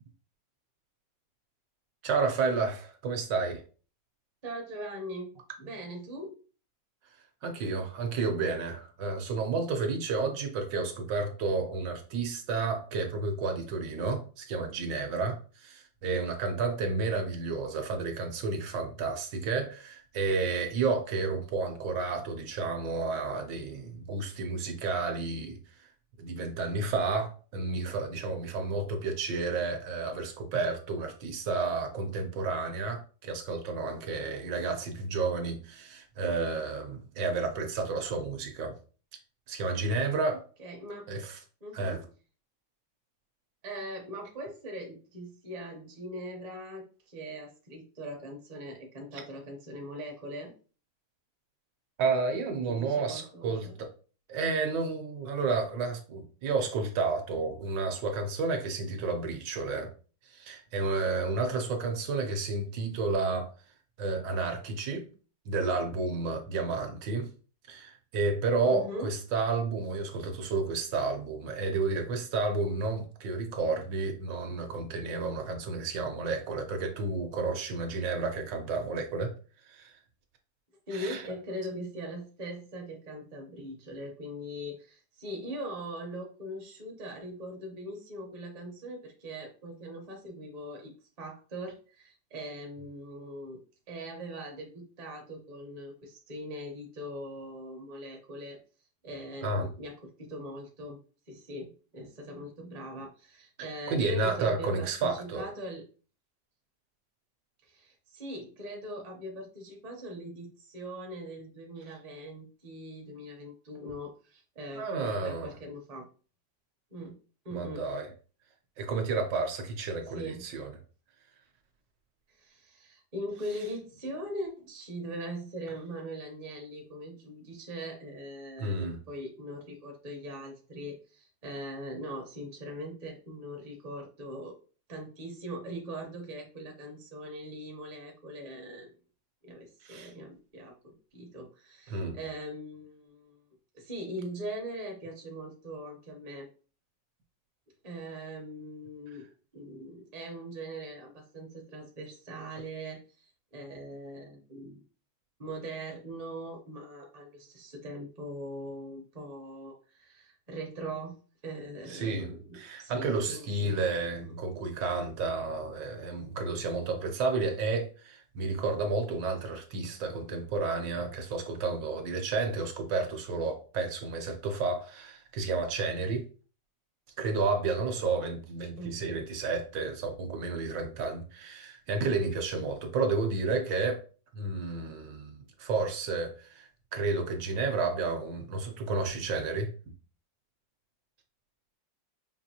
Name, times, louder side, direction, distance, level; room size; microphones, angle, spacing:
voice 1, 2.0-3.6 7.4-25.9 26.2-38.8 39.5-40.5 41.1-41.4 41.7-42.0 49.1-49.2 52.0-53.9 54.3-59.9 60.3-63.5 64.0-65.1 65.5-67.3 67.7-79.3 79.7-80.0 80.9-81.2 99.4-99.7 103.6-105.5 114.7-115.5 117.5-118.1 118.8-120.7 128.6-129.0 139.8-140.1 141.9-142.2 161.9-176.2 177.2-184.0 184.3-189.7, right 4 dB, 70° right, 1.3 m, -31 dB
voice 2, 4.4-5.3 5.6-6.3 40.6-41.1 41.6-42.0 43.6-50.5 52.7-53.8 68.6-69.1 80.9-93.6 93.9-98.6 99.0-101.0 101.3-105.8 107.6-116.1 116.9-117.2 117.4-117.9 120.1-120.5 122.4-134.6 134.9-138.9 139.4-143.4 143.7-146.5 147.8-149.2 149.5-154.8 155.4-161.2 161.4-163.8 164.2-164.4 178.8-179.0, equal, 35° right, 0.6 m, -41 dB
5.3 x 2.6 x 2.8 m
omnidirectional pair, 2.1 m